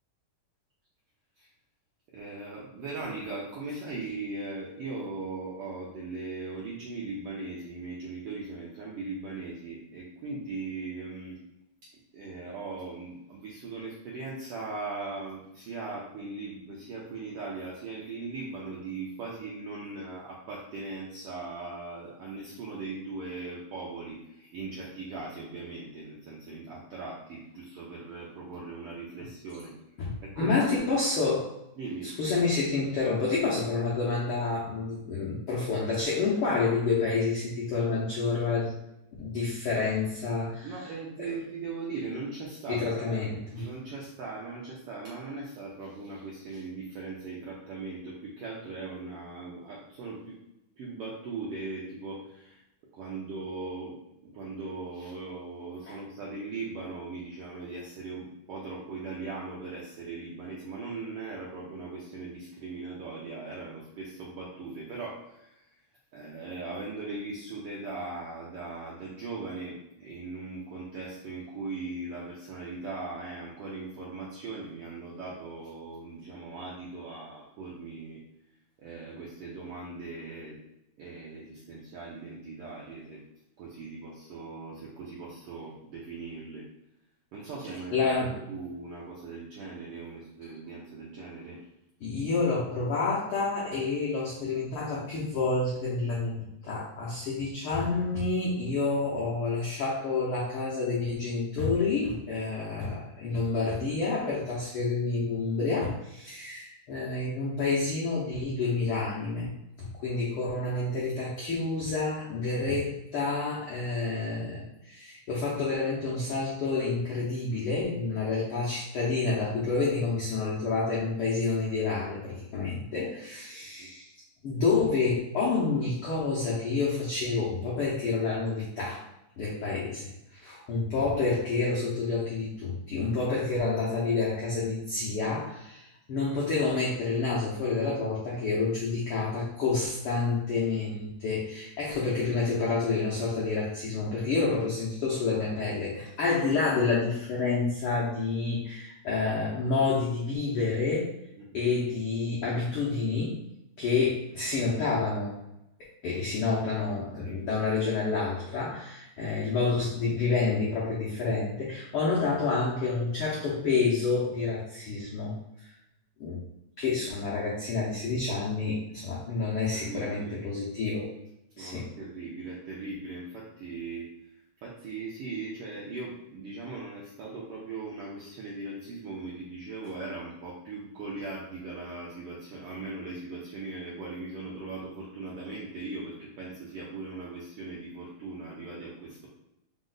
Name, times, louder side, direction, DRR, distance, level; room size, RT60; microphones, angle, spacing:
voice 1, 2.1-11.4 12.1-29.7 30.2-30.9 31.8-32.1 40.6-43.2 43.6-50.4 50.8-52.6 52.9-54.0 54.3-65.7 66.1-78.2 78.8-80.6 81.0-83.2 83.6-86.6 87.3-88.2 88.5-91.6 123.8-123.9 151.4-151.7 157.2-157.5 169.7-170.4 171.6-174.1 174.6-189.3, right 3 dB, 80° right, -5 dB, 1.3 m, -39 dB
voice 2, 30.0-31.5 32.2-38.7 39.2-40.7 42.7-43.6 55.9-56.0 87.9-88.4 92.0-109.5 109.8-124.1 124.4-129.0 129.4-135.8 136.1-151.1 151.5-153.4 153.8-155.3 156.0-165.4 166.2-166.4 166.8-171.1 171.6-171.9, left 4 dB, 90° left, -6 dB, 1.2 m, -29 dB
5.0 x 2.1 x 3.8 m, 0.84 s
omnidirectional pair, 3.6 m